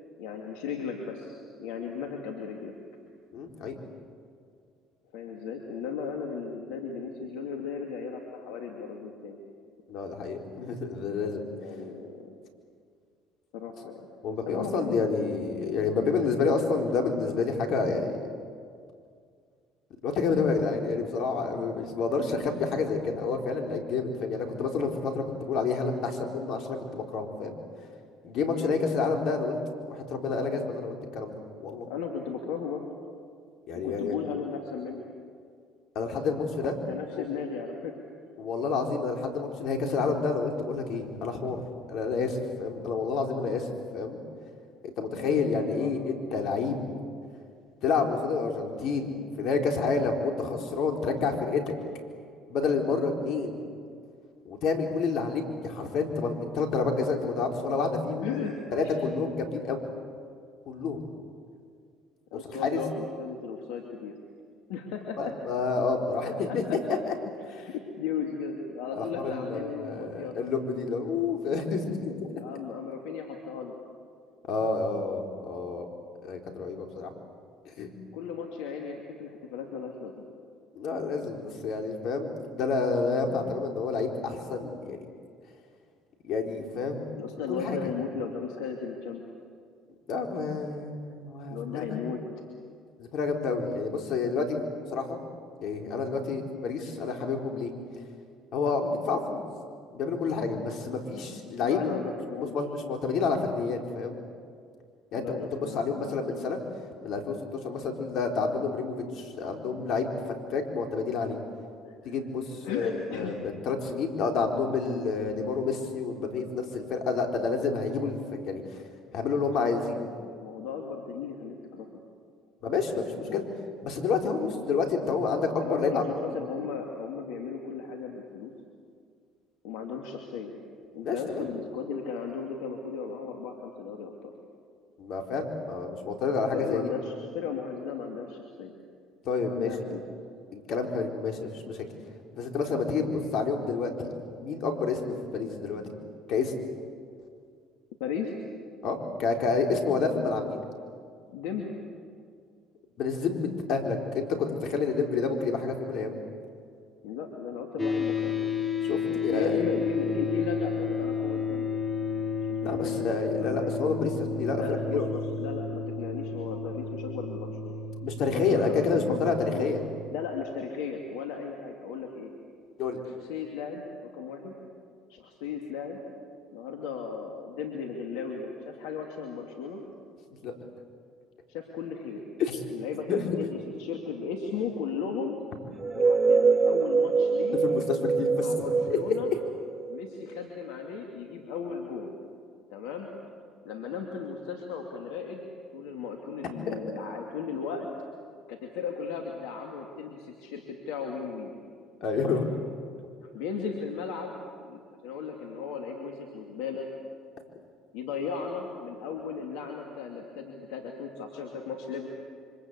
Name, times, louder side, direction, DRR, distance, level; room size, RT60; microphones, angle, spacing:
voice 1, 0.2-2.7 5.1-9.4 11.6-12.3 13.5-14.0 14.3-15.0 15.8-16.1 28.5-28.7 31.9-32.9 33.8-35.0 36.9-38.0 45.2-46.0 58.2-58.6 58.8-59.0 62.3-64.1 64.7-65.3 66.5-66.8 67.5-70.4 72.3-73.7 78.1-80.2 87.2-89.2 91.5-92.2 101.6-102.5 105.1-106.2 111.8-112.1 112.6-113.4 119.0-119.1 119.6-122.0 123.1-123.5 125.6-128.5 129.6-130.5 130.9-134.3 136.5-138.7 139.5-140.0 148.0-148.3 150.0-150.5 151.3-151.7 157.0-158.4 159.1-161.7 162.5-163.0 163.4-163.7 164.5-167.7 168.3-169.7 170.1-172.3 172.9-174.5 175.1-176.0 176.5-179.8 181.5-182.2 182.7-185.4 185.9-187.6 188.4-189.3 189.9-192.1 192.7-193.1 193.6-195.4 195.7-197.9 198.5-201.5 202.3-202.4 203.2-204.3 204.7-206.8 207.9-212.1, left 6 dB, 80° left, 2 dB, 2.6 m, -36 dB
voice 2, 3.3-3.8 9.9-11.4 14.2-18.3 20.0-27.6 28.2-29.6 29.8-31.9 33.7-34.1 35.9-36.8 38.4-41.6 41.9-44.2 44.8-46.9 47.8-51.6 52.5-53.6 54.5-58.3 58.7-59.8 60.7-61.0 62.6-62.8 65.2-67.1 68.9-72.3 74.4-75.9 76.2-77.1 77.8-77.9 80.7-85.0 86.2-87.1 87.5-87.8 90.1-91.9 93.0-95.2 95.6-97.7 98.5-99.4 99.9-101.8 102.5-104.2 105.1-106.6 107.0-107.3 107.6-110.1 110.5-111.4 112.0-112.9 113.1-118.8 119.1-119.9 122.6-123.4 123.8-126.0 131.0-131.5 135.0-136.9 139.2-139.7 140.5-141.8 142.3-145.8 146.3-146.5 148.8-150.5 153.0-156.2 158.9-159.6 162.6-165.2 168.0-169.8 172.8-173.0 180.4-180.5 182.4-182.6 183.1-183.2 187.6-189.1 196.7-196.8 202.0-202.5, left 4 dB, 65° left, 3 dB, 4.3 m, -29 dB
sound 1, 157.8-169.9, left 5 dB, 15° left, 3.2 m, -32 dB
sound 2, 185.8-190.4, right 4 dB, 30° right, 0.7 m, -25 dB
28.0 x 25.5 x 8.3 m, 2.1 s
hypercardioid pair, 65°, 0 cm